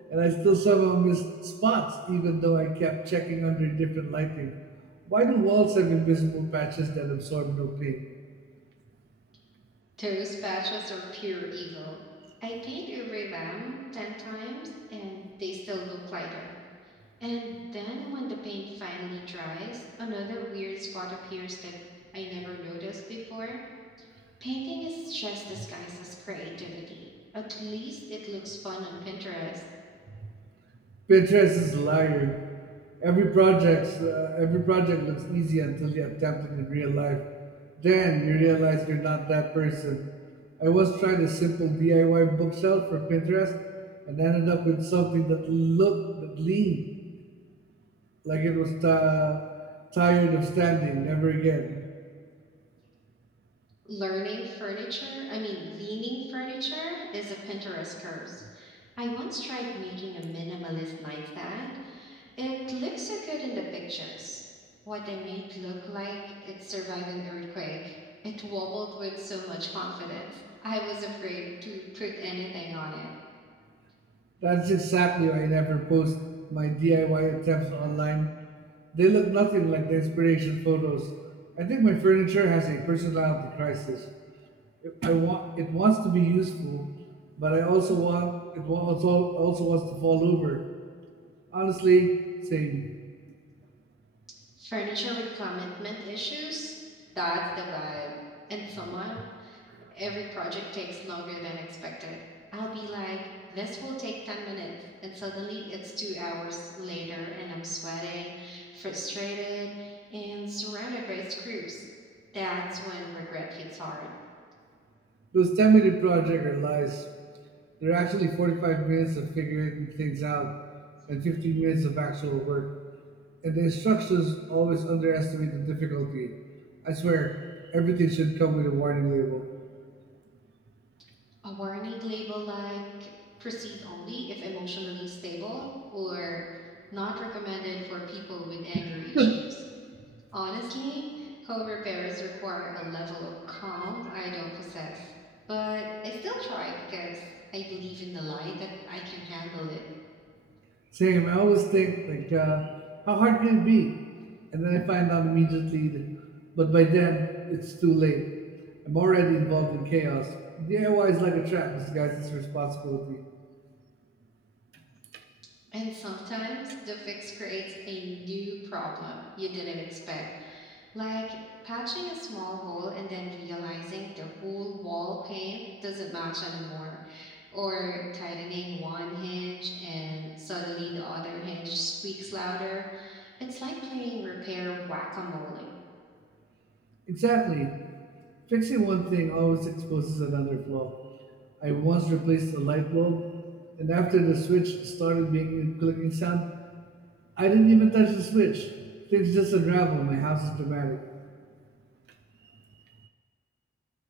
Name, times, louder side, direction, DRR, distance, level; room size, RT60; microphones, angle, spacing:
voice 1, 0.1-4.5 5.1-8.0 31.1-32.4 33.0-37.2 37.8-40.0 40.6-43.6 44.1-46.8 48.2-49.5 49.9-51.9 74.4-76.2 76.5-78.3 78.9-81.1 81.6-84.1 84.8-86.9 87.4-90.6 91.5-92.2 92.5-93.0 115.3-117.1 117.8-120.6 121.1-122.7 123.4-126.3 126.8-127.4 127.7-129.4 139.1-139.4 150.9-152.7 153.1-153.9 154.5-156.1 156.6-158.3 158.9-163.2 187.1-187.8 188.5-190.9 191.6-193.3 193.8-196.5 197.4-198.7 199.1-201.0, right 4 dB, 65° right, 7 dB, 0.3 m, -24 dB
voice 2, 10.0-12.0 12.4-16.5 17.2-21.7 22.1-23.6 24.0-24.1 24.4-29.6 53.9-64.4 64.9-68.0 68.2-73.1 77.8-77.9 94.6-96.7 97.1-98.1 98.5-99.6 99.9-102.2 102.5-103.2 103.5-104.7 105.0-111.8 112.3-114.1 131.4-133.1 133.4-136.6 136.9-139.4 140.3-145.1 145.5-149.8 165.7-171.4 171.6-185.7, equal, ahead, -9 dB, 2.2 m, -36 dB
13.0 x 6.3 x 3.2 m, 2.1 s
head